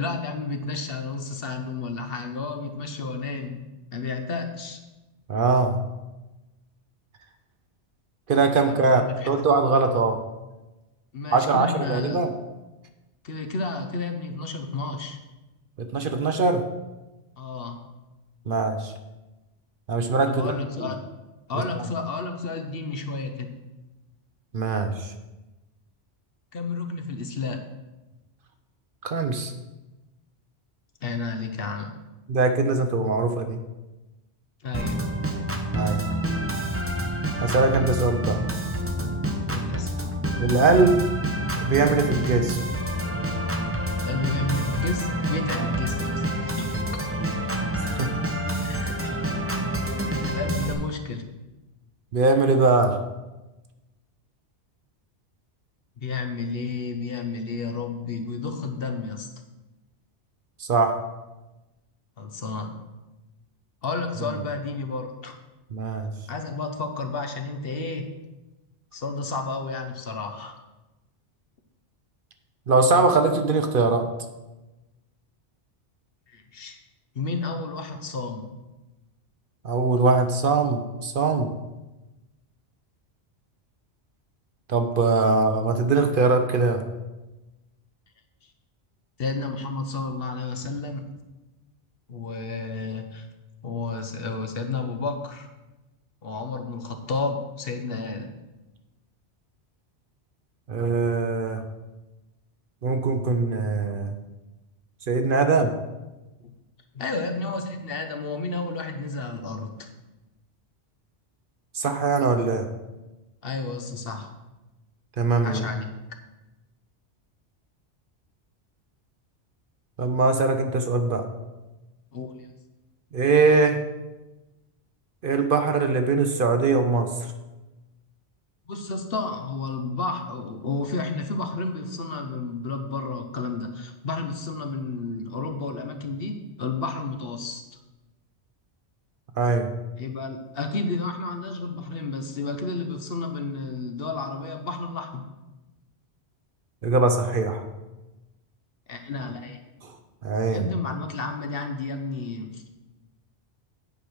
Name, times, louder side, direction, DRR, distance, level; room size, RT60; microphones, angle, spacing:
voice 1, 0.0-3.6 3.9-4.8 8.7-9.3 11.1-12.2 13.2-15.2 17.4-17.9 20.2-21.0 21.5-23.5 26.5-27.6 31.0-31.9 34.6-35.0 39.5-40.1 42.2-42.5 44.0-46.8 48.6-49.2 50.2-51.3 56.0-59.3 62.2-62.8 63.8-65.4 66.3-68.1 68.9-70.6 76.3-76.8 77.1-78.5 89.2-91.1 92.1-93.3 93.6-95.5 96.2-98.3 106.4-106.5 106.9-109.9 113.4-114.3 115.4-115.9 122.1-122.3 128.7-137.7 140.0-145.2 148.9-149.6 150.5-152.6, left 3 dB, 60° left, 6 dB, 1.0 m, -31 dB
voice 2, 5.3-5.8 8.3-10.2 11.3-12.3 15.8-16.6 18.5-18.9 19.9-20.9 24.5-25.1 29.0-29.5 32.3-33.6 35.7-36.0 37.4-38.4 40.4-41.0 41.6-42.6 45.6-45.7 47.8-48.2 48.5-48.6 52.1-53.0 60.6-61.0 64.2-64.3 65.7-66.1 72.7-74.1 79.6-81.5 84.7-86.8 100.7-101.6 102.8-104.1 105.1-105.7 111.7-112.7 115.2-115.6 120.0-121.3 123.1-123.9 125.2-127.1 139.4-139.7 146.8-147.6 150.2-150.7, right 3 dB, 55° right, 7 dB, 0.8 m, -22 dB
Organ, 34.7-50.7, equal, 15° right, 0.8 m, -28 dB
8.9 x 5.0 x 6.2 m, 1.1 s
omnidirectional pair, 1.2 m